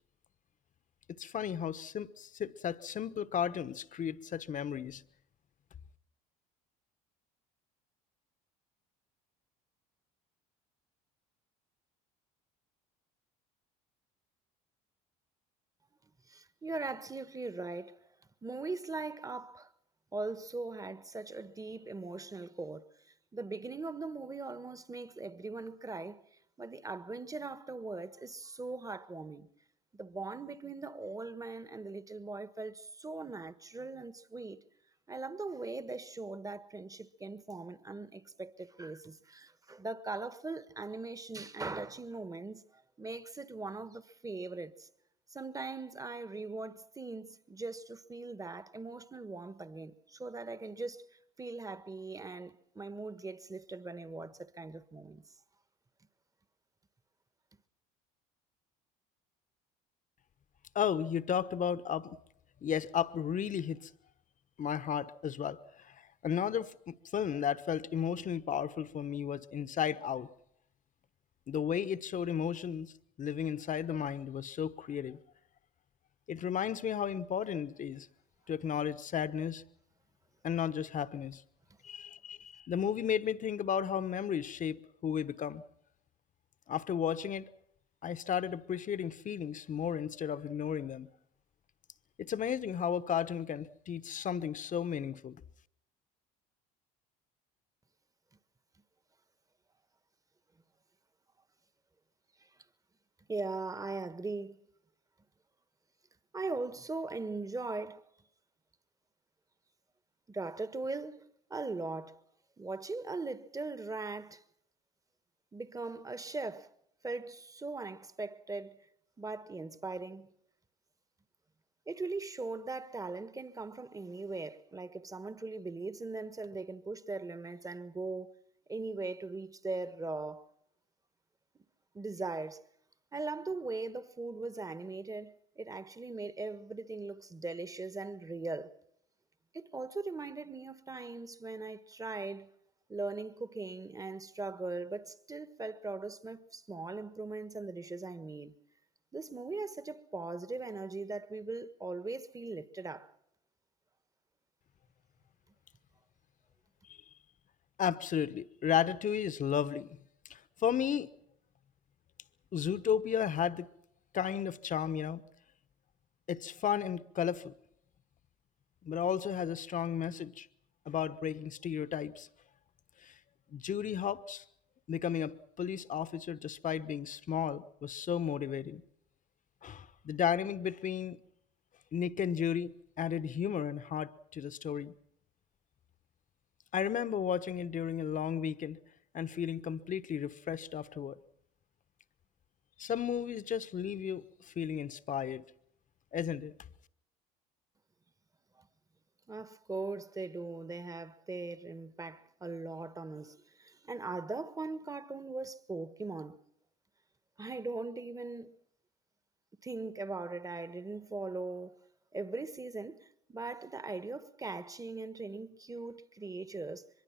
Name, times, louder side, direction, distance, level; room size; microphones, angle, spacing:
voice 1, 1.2-5.0 60.7-62.2 62.6-63.9 64.6-65.9 66.2-70.3 71.5-72.9 73.2-75.2 76.3-78.1 78.5-79.6 80.4-81.4 81.8-84.8 85.0-85.6 86.7-87.5 88.0-91.1 92.2-95.4 156.9-157.0 157.8-160.0 160.3-161.1 162.5-163.7 164.1-165.2 166.3-167.5 168.8-170.5 170.9-172.3 173.0-173.1 173.5-174.4 174.9-178.8 179.6-181.2 181.9-182.7 183.0-184.9 186.7-188.8 189.1-191.1 192.8-195.4 196.1-196.5, left 8 dB, 45° left, 1.2 m, -34 dB
voice 2, 16.3-18.0 18.4-19.7 20.1-26.2 26.6-29.5 29.9-34.6 35.1-44.9 45.3-51.1 51.4-55.2 102.4-102.5 103.3-104.6 106.3-108.0 110.3-111.2 111.5-112.2 112.6-114.4 115.5-116.7 117.0-118.8 119.2-120.3 121.9-128.3 128.7-130.5 131.9-132.6 133.1-138.7 139.5-142.5 142.9-148.5 149.1-153.1 198.6-198.7 199.3-206.4 207.4-208.5 209.6-211.8 212.1-216.9, right 3 dB, 20° right, 1.5 m, -40 dB
23.5 x 22.5 x 6.0 m
supercardioid pair, 75°, 19 cm